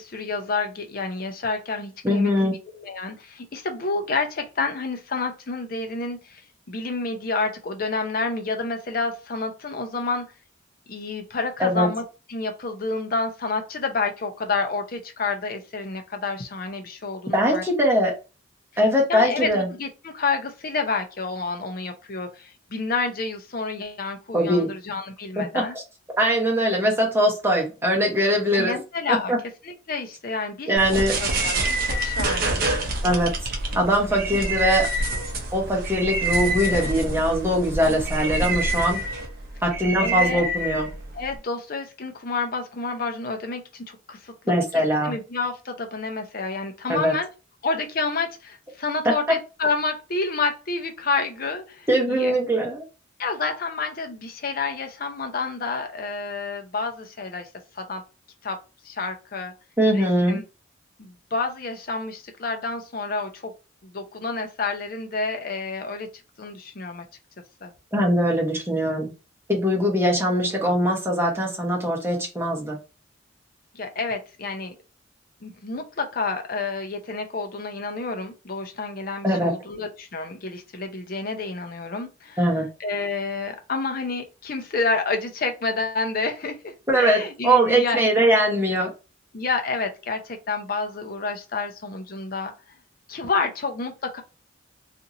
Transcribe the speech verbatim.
sürü yazar ge yani yaşarken hiç Hı kıymeti hı. bilinmeyen, işte, bu gerçekten, hani, sanatçının değerinin bilinmediği artık o dönemler mi ya da mesela sanatın o zaman, iii, para Evet. kazanmak için yapıldığından sanatçı da belki o kadar ortaya çıkardığı eserin ne kadar şahane bir şey olduğunu fark Belki de. Evet, Yani, belki evet, o da de. geçim kaygısıyla belki o an onu yapıyor. Binlerce yıl sonra yankı Tabii. uyandıracağını bilmeden. Aynen öyle. Mesela Tolstoy, örnek verebiliriz. Mesela, kesinlikle, işte, yani, birçok Yani yazar, birçok şair. Evet, adam fakirdi ve o fakirlik ruhuyla diyeyim yazdı o güzel eserleri ama şu an haddinden fazla Evet, okunuyor. evet, Dostoyevski'nin Kumarbaz, kumar borcunu ödemek için çok kısıtlı bir gezi değil mi? Mesela. bir haftada mı ne mesela, yani, tamamen Evet. oradaki amaç sanatı ortaya çıkarmak değil, maddi bir kaygı. Ye Kesinlikle. Ya, zaten bence bir şeyler yaşanmadan da, eee, bazı şeyler, işte, sanat, kitap, şarkı, Hı hı. resim, bazı yaşanmışlıklardan sonra o çok dokunan eserlerin de, eee, öyle çıktığını düşünüyorum açıkçası. Ben de öyle düşünüyorum. Bir duygu, bir yaşanmışlık olmazsa zaten sanat ortaya çıkmazdı. Ya, evet, yani, m mutlaka, eee, yetenek olduğuna inanıyorum. Doğuştan gelen bir şey Evet. olduğunu da düşünüyorum. Geliştirilebileceğine de inanıyorum. Evet. Eee, ama, hani, kimseler acı çekmeden de Evet, o ekmeği de yenmiyor. Ya, evet, gerçekten bazı uğraşlar sonucunda ki var çok mutlaka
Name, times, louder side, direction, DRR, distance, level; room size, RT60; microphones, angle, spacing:
voice 1, 0.0-2.3 2.7-6.4 6.7-10.3 10.9-12.0 12.3-17.6 19.1-25.8 28.5-29.3 29.6-32.7 40.0-40.5 41.1-47.3 47.6-52.3 53.2-57.5 57.7-58.0 58.4-58.6 58.8-59.5 59.9-60.4 61.0-63.5 63.8-66.1 66.4-67.1 67.6-67.7 73.7-74.7 75.4-82.5 82.8-88.0 89.3-92.5 93.1-94.2, left 3 dB, 45° left, 5 dB, 0.5 m, -29 dB
voice 2, 2.0-2.6 11.6-11.9 17.3-18.1 18.8-19.7 24.3-24.7 25.4-25.6 26.2-28.8 29.1-29.4 30.7-31.2 33.0-33.3 33.7-34.9 35.5-39.0 39.6-40.9 44.5-45.2 46.9-47.1 49.0-49.1 51.9-52.8 59.8-60.4 67.9-69.1 69.5-72.8 79.2-79.5 82.4-82.7 86.9-88.9, equal, 10° right, -1 dB, 0.8 m, -21 dB
sound 1, 30.8-41.4, right 2 dB, 45° right, 0.6 m, -27 dB
2.7 x 2.5 x 2.7 m, 0.30 s
head